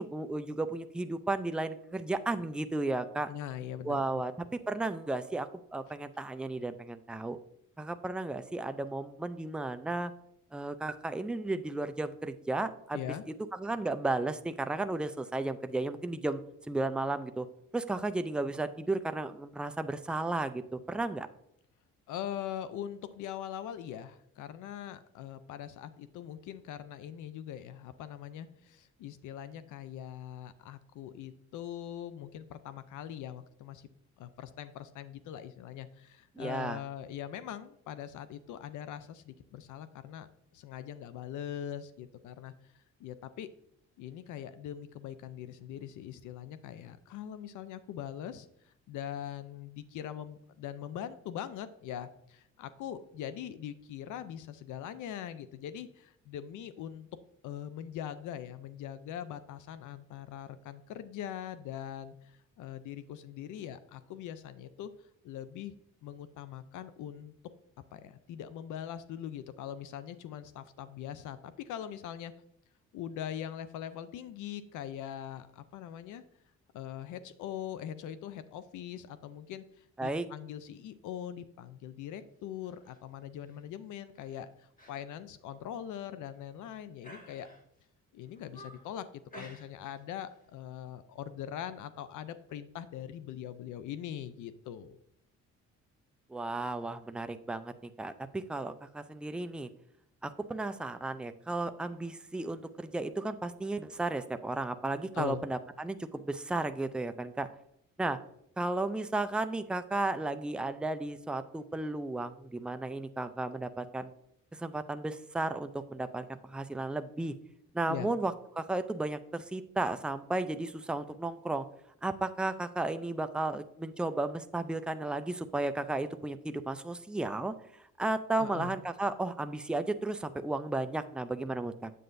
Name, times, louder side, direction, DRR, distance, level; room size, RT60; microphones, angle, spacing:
voice 1, 0.0-3.3 3.8-7.4 7.8-10.1 10.5-13.0 13.5-16.4 16.7-17.5 17.7-21.3 36.4-36.8 80.0-80.3 96.3-99.7 100.2-107.5 108.0-108.2 108.6-114.1 114.5-117.3 117.7-121.7 122.0-127.5 128.0-131.9, right 2 dB, 5° right, 9 dB, 0.4 m, -34 dB
voice 2, 3.3-4.2 12.9-13.2 22.1-33.9 34.2-40.3 40.5-42.7 43.0-43.5 44.0-57.1 57.4-64.9 65.2-65.7 66.0-67.3 67.9-72.3 72.9-76.2 76.7-87.5 88.1-95.0 105.1-105.5 117.9-118.1 128.4-128.8, left 10 dB, 80° left, 13 dB, 0.5 m, -42 dB
sound 1, 82.6-83.0 83.4-83.7 84.1-84.4 84.8-85.0 85.3-85.4 86.0-86.5 87.0-87.8 88.2-88.9 89.3-90.0 90.3-90.5, equal, 25° left, 1.8 m, -53 dB
7.8 x 7.6 x 2.6 m, 0.74 s
cardioid pair, 90°, 30 cm